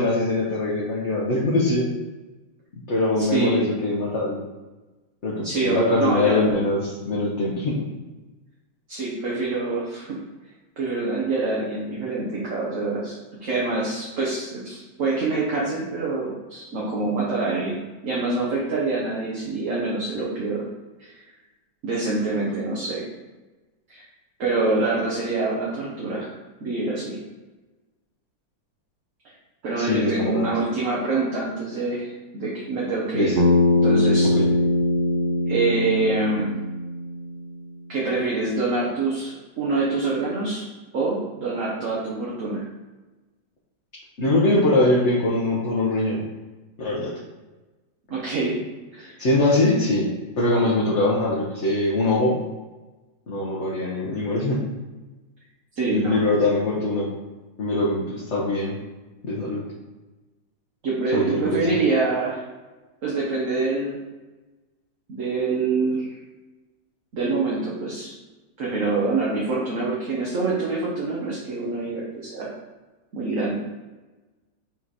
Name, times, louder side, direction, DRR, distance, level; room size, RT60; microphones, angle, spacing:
voice 1, 0.0-1.9 2.9-4.4 5.2-7.8 29.8-30.5 33.1-33.4 34.2-34.5 44.2-46.2 46.8-47.1 49.2-50.1 50.4-52.4 53.3-54.6 55.9-57.1 57.6-58.8 59.2-59.6 61.1-61.8, left 2 dB, 45° left, -5 dB, 1.1 m, -22 dB
voice 2, 3.2-3.7 5.4-6.4 8.9-10.2 10.8-13.1 13.4-17.8 18.0-20.6 21.0-21.2 21.8-23.0 23.9-24.1 24.4-26.3 26.6-27.2 29.6-33.4 33.8-34.3 35.5-36.6 37.9-40.7 40.9-42.7 48.1-48.6 48.9-49.1 55.8-56.2 60.8-62.4 63.0-64.0 65.1-66.2 67.1-68.1 68.6-72.5 73.1-73.6, right 3 dB, 50° right, -5 dB, 1.2 m, -25 dB
Bass guitar, 33.4-37.7, left 2 dB, 70° right, 0.5 m, -21 dB
7.3 x 3.1 x 4.1 m, 1.2 s
omnidirectional pair, 2.0 m